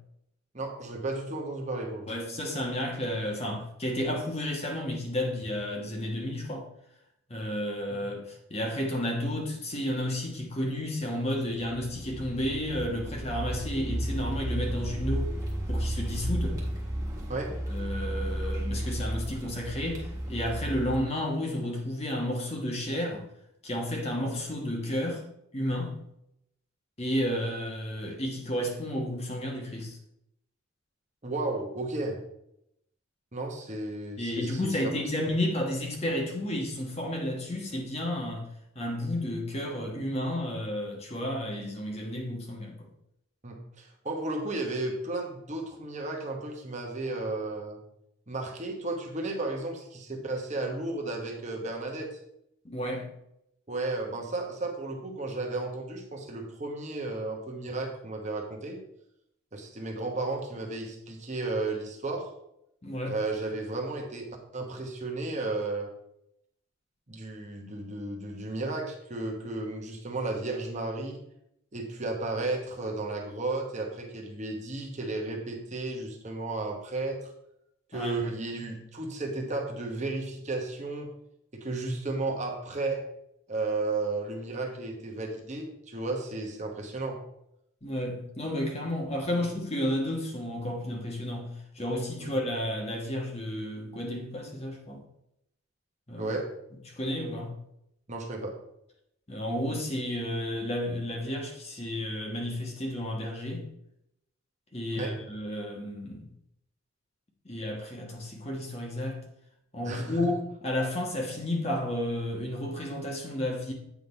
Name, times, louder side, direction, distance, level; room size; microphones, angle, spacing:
voice 1, 0.5-2.1 7.9-8.0 17.3-17.5 31.2-32.2 33.3-35.3 43.4-47.8 48.3-52.1 53.7-58.8 59.5-62.3 63.1-64.3 64.5-65.9 67.1-71.2 71.7-77.3 77.9-81.1 81.5-83.0 83.5-87.2 89.3-89.4 92.2-92.3 96.2-96.5 98.1-98.5 104.9-105.1 109.8-110.2, right 2 dB, 35° right, 1.1 m, -33 dB
voice 2, 2.1-6.7 7.3-15.3 15.7-16.6 17.7-23.2 23.6-25.2 25.5-26.0 27.0-30.0 34.2-38.5 38.7-42.9 52.6-53.1 62.8-63.2 77.9-78.2 87.8-91.5 91.7-95.0 96.1-96.3 96.9-97.6 99.3-103.7 104.7-106.3 107.4-109.2 109.7-113.7, left 1 dB, 30° left, 1.3 m, -32 dB
Car, 11.5-21.0, equal, 15° right, 1.6 m, -33 dB
8.3 x 3.9 x 5.3 m
head